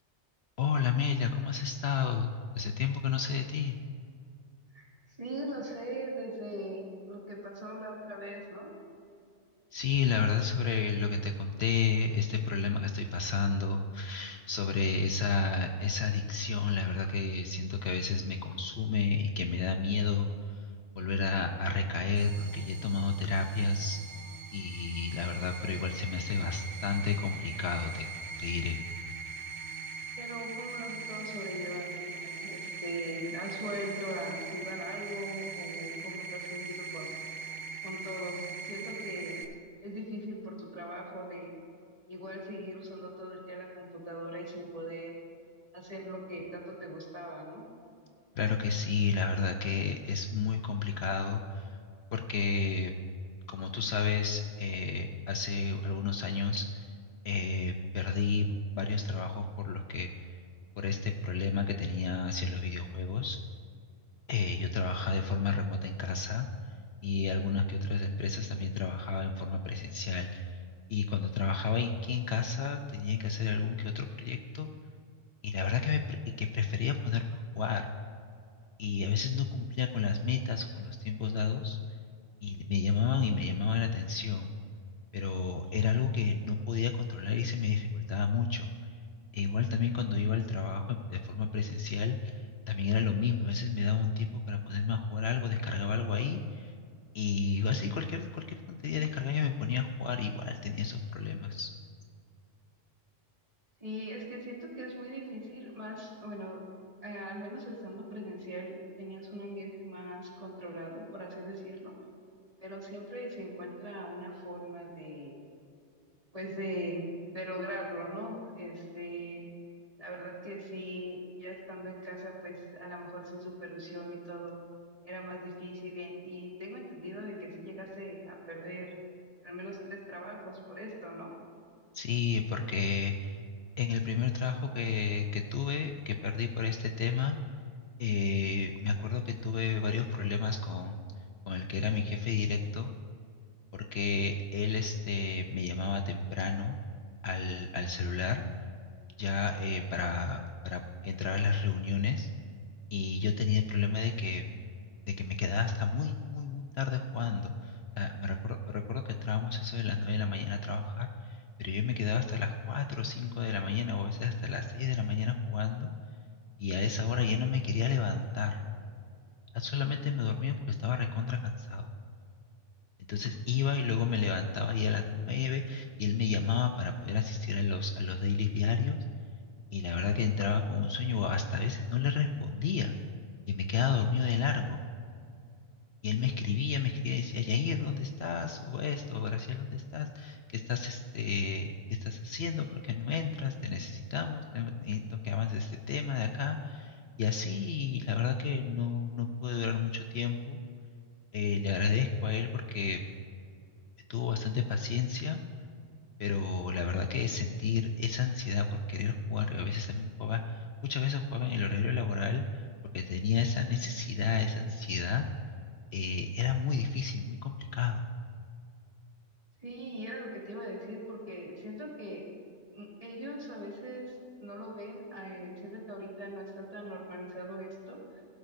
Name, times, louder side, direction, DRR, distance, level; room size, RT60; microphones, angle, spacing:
voice 1, 0.6-3.8 9.7-20.7 21.0-24.0 24.5-28.1 28.4-28.8 48.4-51.8 52.1-52.9 53.5-56.9 57.2-60.3 60.8-63.4 64.3-66.7 67.0-70.6 70.9-74.7 75.4-77.9 78.8-81.8 82.4-84.5 85.1-88.7 89.3-96.7 97.1-101.7 131.9-133.4 133.8-137.4 138.0-141.0 141.5-142.9 143.7-146.8 147.2-148.5 149.2-152.3 152.9-154.5 155.1-165.9 166.6-168.6 169.5-171.9 173.1-179.0 179.7-183.0 183.5-184.8 186.0-200.6 201.3-203.0 204.1-205.4 206.2-212.7 212.9-215.3 215.9-218.1, left 6 dB, 65° left, 6 dB, 0.8 m, -31 dB
voice 2, 4.7-8.7 30.2-37.1 37.8-39.4 39.8-41.5 42.1-45.1 45.7-47.6 103.8-106.6 107.0-111.9 112.6-115.4 116.3-117.0 117.3-119.5 120.0-124.6 125.0-128.9 129.4-131.3 219.6-222.2 222.7-228.0, equal, 30° right, -4 dB, 2.2 m, -40 dB
sound 1, 22.2-39.4, right 5 dB, 85° right, 1.3 m, -41 dB
16.5 x 11.5 x 2.6 m, 2.4 s
omnidirectional pair, 1.3 m